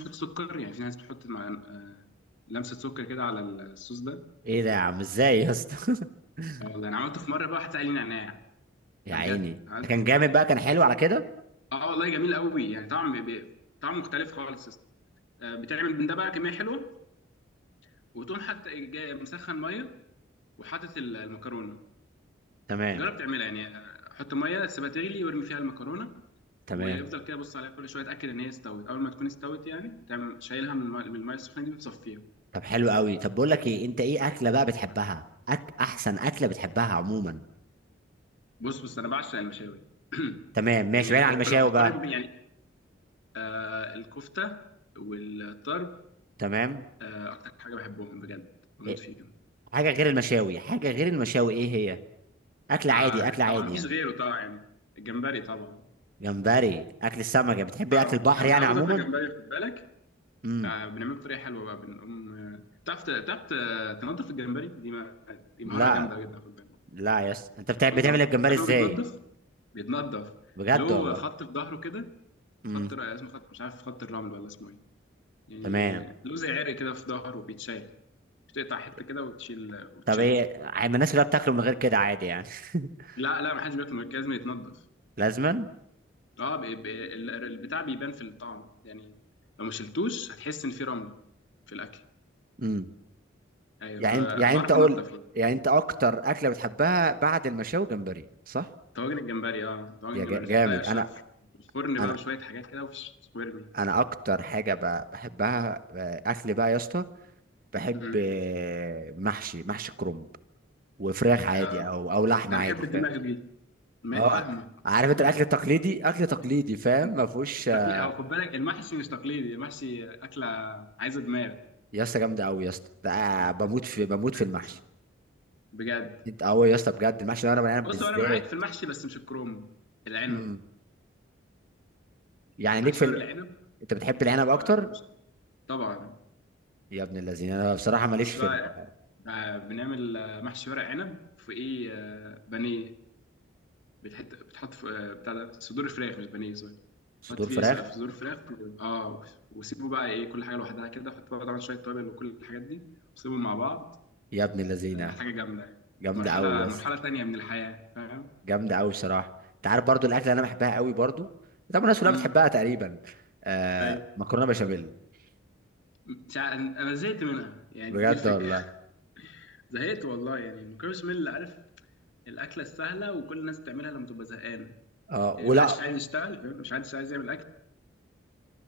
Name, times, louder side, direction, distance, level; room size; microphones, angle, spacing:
voice 1, 0.0-2.1 2.5-4.2 6.6-8.4 9.1-10.4 11.7-13.5 13.8-14.8 15.4-16.9 18.1-19.9 20.6-21.8 22.9-26.1 26.7-32.2 34.2-34.3 34.9-35.0 38.6-39.8 40.1-40.4 40.9-42.3 43.3-44.6 45.0-45.9 47.0-48.5 48.8-49.3 52.9-54.6 55.0-55.8 57.9-59.8 60.6-66.8 67.9-68.2 68.5-69.1 69.7-70.3 70.7-72.1 72.7-74.8 75.5-77.9 78.5-80.3 83.2-84.8 86.4-89.1 89.6-91.1 91.7-92.0 93.8-95.2 99.0-101.1 101.7-103.7 107.9-108.2 111.5-111.9 112.5-113.4 114.0-114.6 115.2-115.3 117.0-117.1 117.7-121.6 123.3-123.5 124.3-124.4 125.7-126.2 127.8-129.7 130.1-130.5 132.8-133.5 134.6-134.9 135.7-136.1 138.2-138.7 139.2-142.9 144.0-146.7 147.3-152.8 153.2-153.9 154.9-155.7 156.1-158.3 162.0-162.3 163.8-164.0 166.1-168.6 169.2-171.6 172.3-174.7 175.4-177.4, left 3 dB, 75° left, 2.1 m, -34 dB
voice 2, 4.5-6.0 6.4-6.7 9.1-9.5 9.9-11.2 22.7-23.0 26.7-27.0 32.5-37.4 40.6-41.9 46.4-46.8 48.9-49.0 49.7-52.0 52.7-53.8 56.2-59.0 60.4-60.7 65.6-66.1 66.9-69.0 70.6-71.2 72.6-72.9 75.6-76.0 80.1-83.2 85.2-85.7 92.6-92.9 94.0-95.0 95.4-98.7 100.1-101.1 102.0-102.1 103.7-107.0 107.7-110.3 111.0-113.0 114.1-114.4 114.8-118.1 121.9-122.8 123.0-124.8 126.4-127.9 128.2-128.4 130.3-130.6 132.6-133.2 133.9-134.9 136.9-138.4 147.2-147.8 154.3-155.2 156.0-156.7 158.5-159.3 159.6-161.3 161.7-163.0 163.5-164.9 167.9-168.6 175.1-175.8, right 3 dB, 45° right, 1.3 m, -25 dB
26.0 x 24.0 x 7.7 m
head